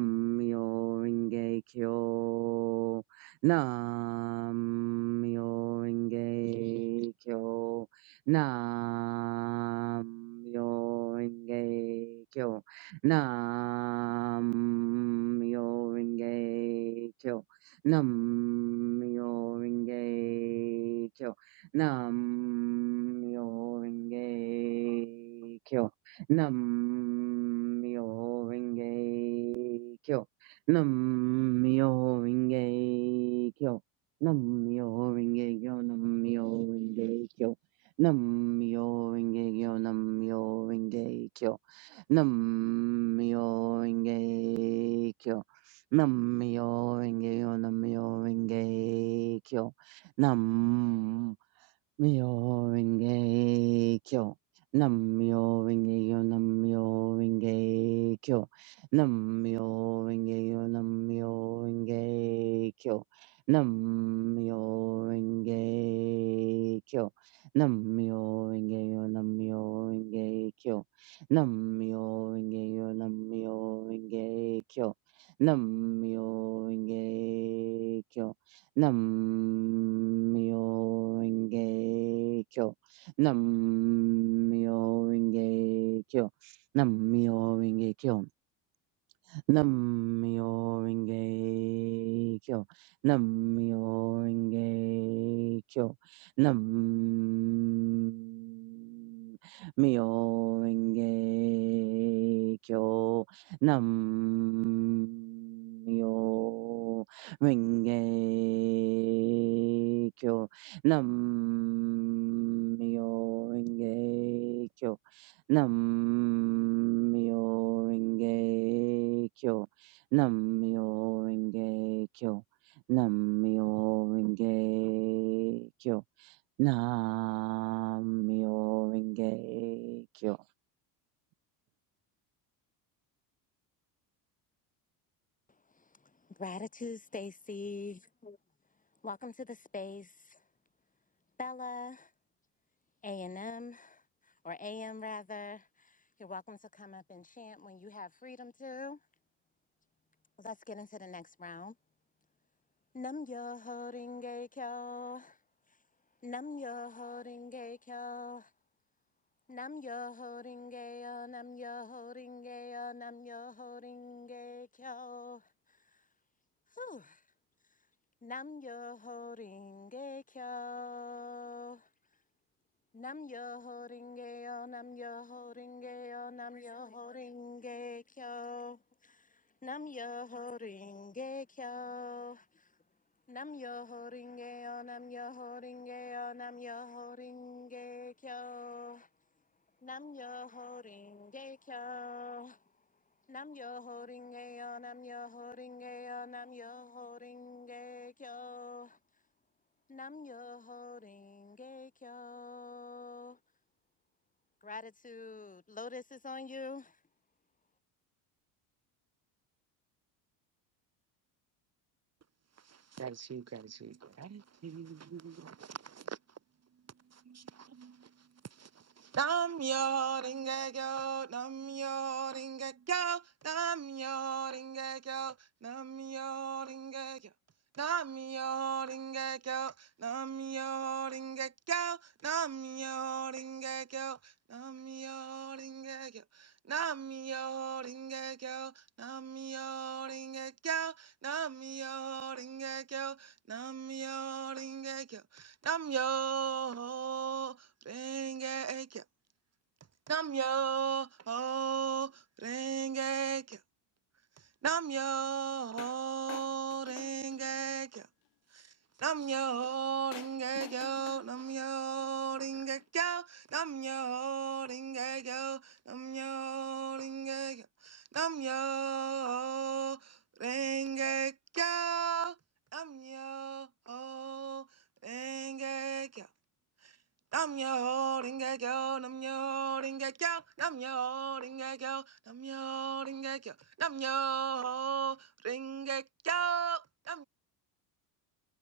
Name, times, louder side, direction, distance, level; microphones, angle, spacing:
voice 1, 0.0-33.8 34.2-37.5 38.0-51.4 52.0-54.3 54.7-67.1 67.5-74.9 75.4-88.3 89.3-122.4 122.9-130.4, right 40 dB or more, 80° right, 1.2 m, -30 dB
voice 2, 135.7-138.4 139.0-140.4 141.4-142.1 143.0-149.0 150.4-151.7 152.9-155.4 156.2-158.5 159.5-165.5 166.7-167.2 168.2-171.9 172.9-182.7 183.3-189.1 189.8-192.6 193.3-199.0 199.9-203.4 204.6-207.0, left 3 dB, 15° left, 6.4 m, -44 dB
voice 3, 212.7-216.2 217.1-218.1 218.6-218.7 219.0-225.4 225.6-227.3 227.7-249.0 250.1-253.6 254.6-258.1 258.5-258.7 259.0-272.4 272.7-274.7 275.0-276.3 276.8-276.9 277.3-287.2, right 7 dB, 30° right, 5.7 m, -36 dB
sound 1, 255.8-256.0 256.3-257.8 260.1-262.8, left 25 dB, 70° left, 7.4 m, -49 dB
supercardioid pair, 110°, 47 cm